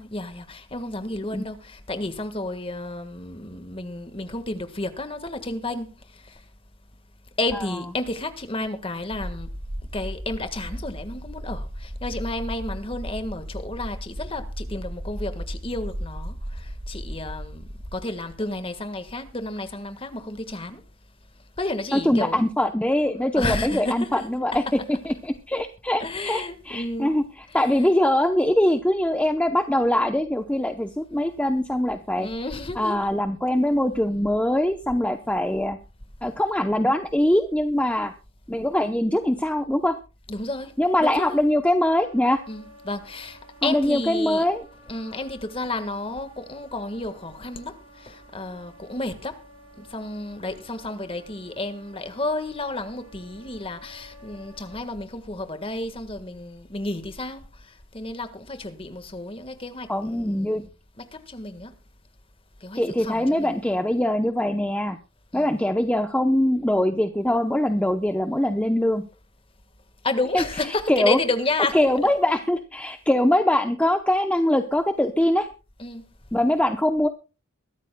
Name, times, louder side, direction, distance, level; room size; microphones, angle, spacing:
voice 1, 0.0-6.4 7.4-9.5 9.9-20.8 21.6-22.5 23.3-24.1 26.0-27.1 32.2-33.0 40.3-40.7 41.0-41.4 42.5-44.5 44.9-49.4 49.8-60.7 61.0-61.7 62.6-63.6 65.3-65.5 70.0-71.8 75.8-76.1, left 2 dB, 25° left, 1.5 m, -31 dB
sound 1, 9.1-18.0, equal, 55° right, 4.9 m, -35 dB
voice 2, 21.9-24.6 24.9-32.3 32.8-35.8 36.2-38.1 38.5-40.0 40.8-42.4 43.6-44.6 59.9-60.6 62.7-65.0 65.3-69.0 70.3-70.4 70.9-71.2 71.7-75.5 76.3-77.1, left 1 dB, 5° left, 0.7 m, -22 dB
Wind instrument woodwind instrument, 42.0-54.8, right 1 dB, 70° left, 3.2 m, -51 dB
23.0 x 13.0 x 2.2 m
head